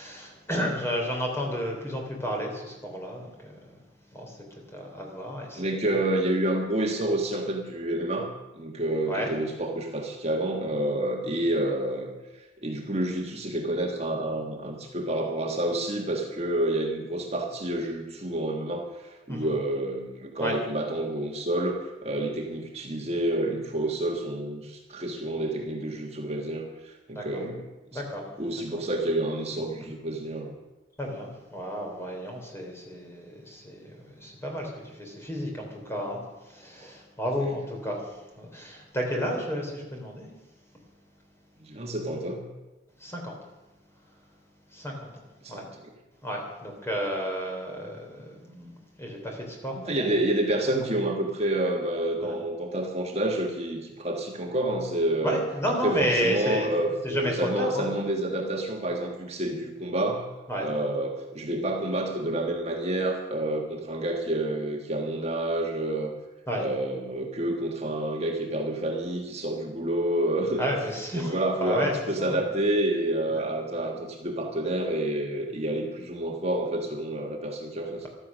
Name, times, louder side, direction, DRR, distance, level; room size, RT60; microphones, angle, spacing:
voice 1, 0.0-3.8 4.0-6.0 9.1-9.3 19.3-19.5 20.4-20.5 27.1-27.4 27.9-28.4 28.7-28.8 29.5-29.6 31.0-40.3 43.0-43.4 43.9-44.2 44.7-45.1 45.5-45.6 46.2-50.2 50.7-50.8 52.2-52.4 55.2-56.7 57.0-57.9 60.5-60.7 66.5-66.7 70.6-72.4 73.3-73.4 73.8-73.9, equal, 15° left, 0 dB, 3.5 m, -32 dB
voice 2, 5.5-27.6 27.9-28.0 28.4-30.5 41.6-42.5 45.4-45.7 49.9-60.2 60.6-66.1 66.6-70.6 71.1-78.1, right 1 dB, 35° right, 1 dB, 1.6 m, -29 dB
14.5 x 12.5 x 6.3 m, 1.1 s
head